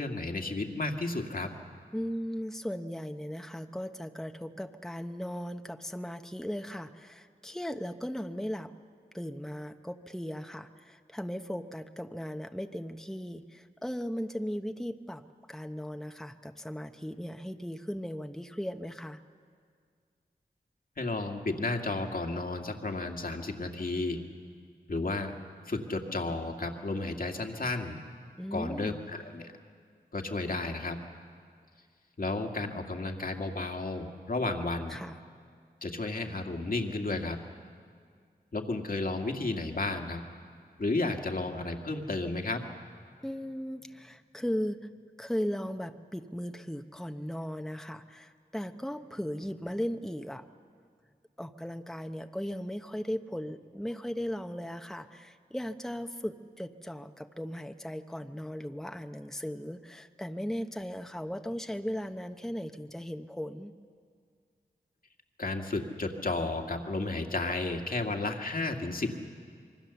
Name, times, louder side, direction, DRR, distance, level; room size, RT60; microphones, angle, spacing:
voice 1, 0.0-1.5 21.0-24.2 24.9-25.3 25.7-28.0 28.5-29.5 30.1-31.0 32.2-35.0 35.8-37.4 38.5-40.2 40.8-42.6 65.4-69.1, left 2 dB, 55° left, 3 dB, 2.0 m, -32 dB
voice 2, 1.9-8.7 9.1-19.2 28.4-29.0 34.9-35.2 43.2-44.9 45.2-50.5 51.4-63.7, equal, ahead, 6 dB, 0.9 m, -37 dB
26.0 x 23.5 x 7.0 m, 2.1 s
wide cardioid pair, 50°, 17 cm